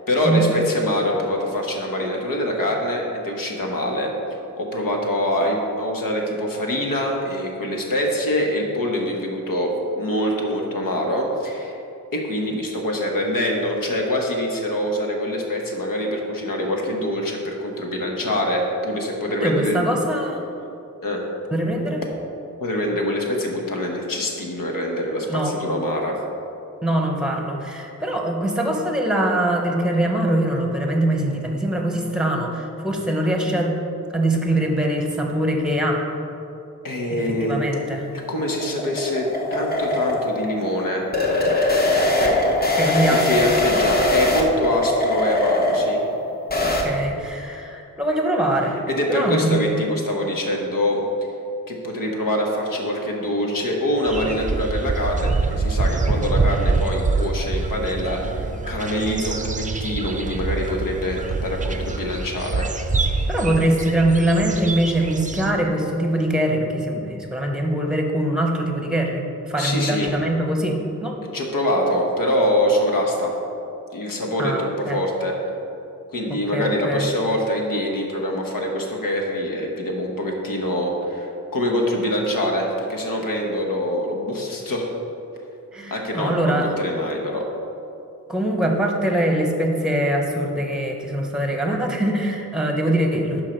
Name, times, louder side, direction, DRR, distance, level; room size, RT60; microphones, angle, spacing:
voice 1, 0.1-4.1 4.6-11.8 12.1-19.8 21.0-21.2 22.6-26.1 36.8-37.6 38.3-39.3 39.5-41.0 42.1-42.4 43.1-46.0 48.9-51.0 51.7-62.7 69.6-70.1 71.3-73.3 73.9-75.3 76.1-84.9 85.9-87.4, left 1 dB, 85° left, 0 dB, 1.3 m, -24 dB
voice 2, 19.3-20.4 21.5-22.0 25.3-25.5 26.8-33.8 34.1-36.0 37.1-38.1 42.8-43.5 46.6-48.8 49.1-49.7 63.3-71.2 74.4-75.0 76.3-77.1 85.7-86.7 88.3-93.4, right 1 dB, ahead, 1 dB, 0.9 m, -23 dB
sound 1, 37.9-46.8, left 1 dB, 30° left, 1.0 m, -22 dB
sound 2, 54.1-65.5, right 3 dB, 25° right, 0.5 m, -25 dB
11.5 x 4.7 x 4.5 m, 2.7 s
wide cardioid pair, 140°, 33 cm